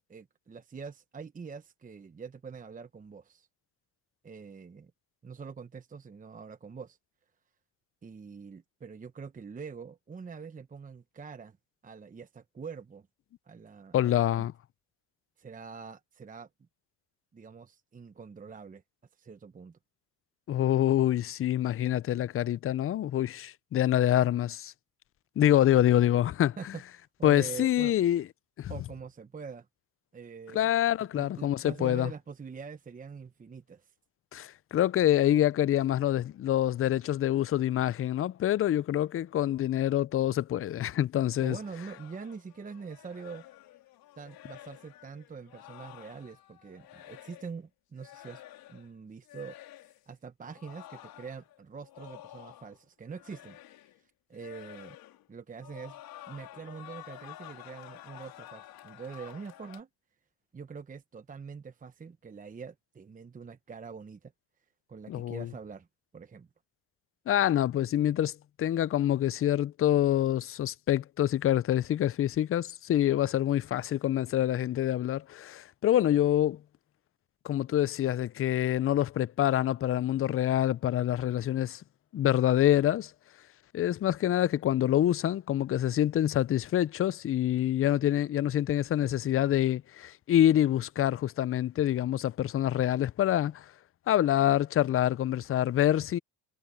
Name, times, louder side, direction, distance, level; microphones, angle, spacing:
voice 1, 0.1-3.5 4.2-4.9 5.2-7.0 8.0-11.6 11.8-13.1 13.5-14.4 15.4-16.5 17.3-18.8 19.2-19.8 26.6-26.8 27.2-27.9 28.7-29.7 30.1-30.7 31.0-33.9 41.4-43.4 44.2-48.4 48.7-49.5 49.8-53.6 54.3-55.0 55.3-56.0 56.3-59.9 60.5-64.3 64.9-65.9 66.1-66.5, right 5 dB, 20° right, 0.9 m, -44 dB
voice 2, 13.9-14.5 20.5-24.7 25.4-26.6 27.2-28.2 28.6-28.7 30.5-32.1 34.3-41.6 65.1-65.5 67.3-76.6 77.4-81.8 82.1-83.1 83.7-93.7 94.1-96.2, left 12 dB, 40° left, 0.5 m, -26 dB
sound 1, 41.4-47.6 48.0-48.9 49.2-50.0 50.5-52.8 53.1-54.0 54.3-55.3 55.6-59.8, left 14 dB, 75° left, 3.6 m, -50 dB
cardioid pair, 105°, 37 cm